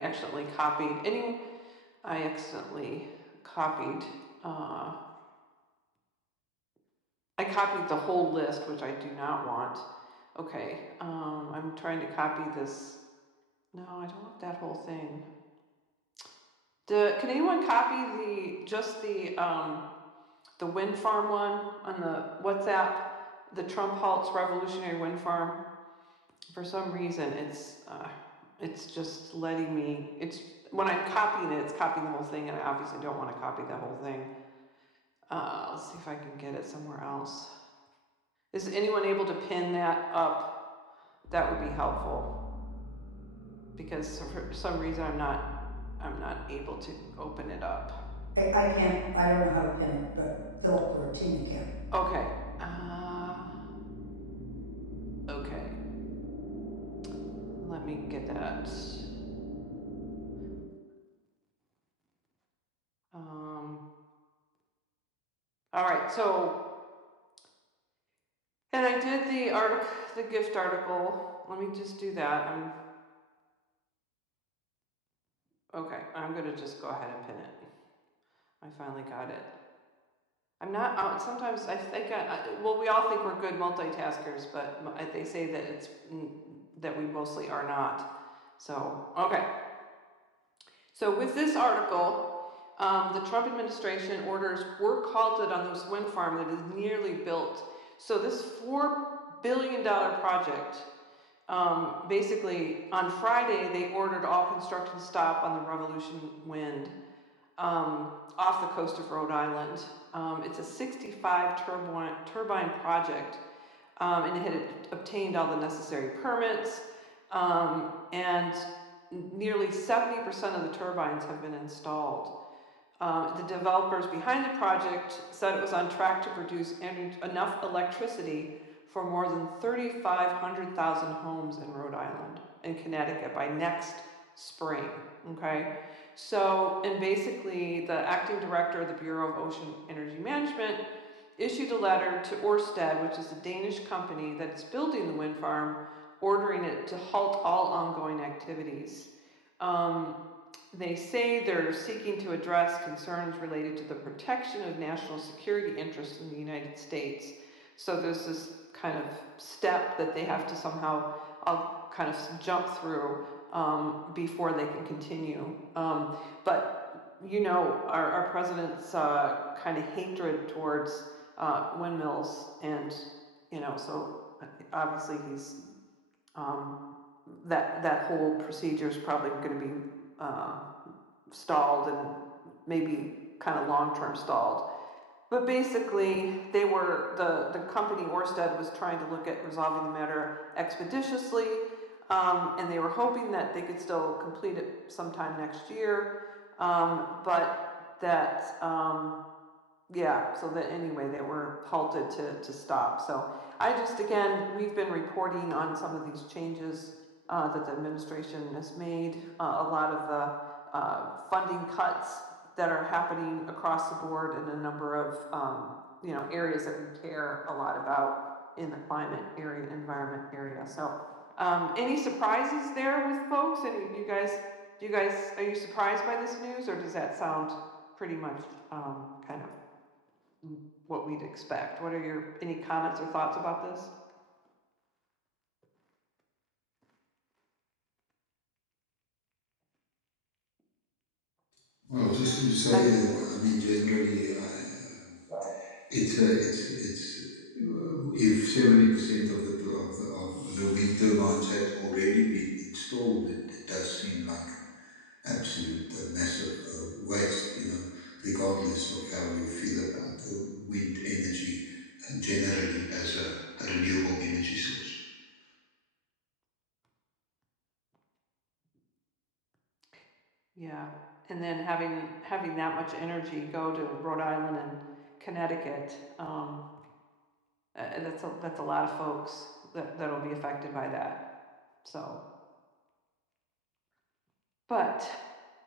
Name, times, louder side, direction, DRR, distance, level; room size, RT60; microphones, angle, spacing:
voice 1, 0.0-1.5 2.0-3.1 3.4-4.2 4.4-5.0 7.4-9.8 10.3-13.0 13.7-15.2 16.9-19.8 20.6-22.9 23.5-25.5 26.5-28.2 28.6-30.4 30.7-34.3 35.3-37.6 38.5-40.5 41.3-42.3 43.8-45.4 46.0-48.0 51.9-52.3 52.6-53.6 55.3-55.7 57.6-59.1 63.1-63.8 65.7-66.5 68.7-72.7 75.7-77.5 78.6-79.4 80.6-85.8 86.0-87.9 88.6-89.4 91.0-92.1 92.8-97.5 97.7-98.9 99.4-100.8 101.5-106.9 107.6-108.1 108.4-113.2 113.6-114.6 115.1-118.7 119.1-122.2 123.0-128.5 128.9-132.3 132.6-133.9 134.4-140.8 141.4-145.8 146.2-149.1 149.6-150.1 150.7-158.5 158.7-161.6 161.9-166.6 167.2-171.0 171.4-173.0 173.5-174.1 174.7-175.7 176.3-176.7 177.3-179.8 180.2-180.9 181.3-182.2 182.4-183.1 183.4-184.8 185.3-190.3 190.6-191.6 192.1-194.6 194.9-196.1 196.6-197.5 198.0-198.3 198.6-199.1 199.9-206.9 207.3-210.3 210.7-212.2 212.6-215.7 216.0-218.1 218.6-220.9 221.4-224.4 224.8-227.6 228.0-228.3 228.7-229.5 230.4-230.6 230.9-233.9 242.7-242.8 243.1-243.3 245.3-245.6 269.9-270.0 270.6-270.9 271.3-274.8 275.2-276.6 277.7-279.5 279.7-281.1 281.9-282.2 284.7-285.2, right 2 dB, 5° right, -1 dB, 0.4 m, -32 dB
sound 1, 41.2-60.6, left 1 dB, 80° left, 1.2 m, -41 dB
voice 2, 48.4-50.3 50.6-51.7, right 1 dB, 80° right, 0 dB, 0.5 m, -28 dB
voice 3, 241.9-245.2 245.6-247.3 247.5-264.9, left 3 dB, 60° left, -6 dB, 0.7 m, -29 dB
2.9 x 2.8 x 2.8 m, 1.5 s
figure-of-eight pair, 90°, 0 cm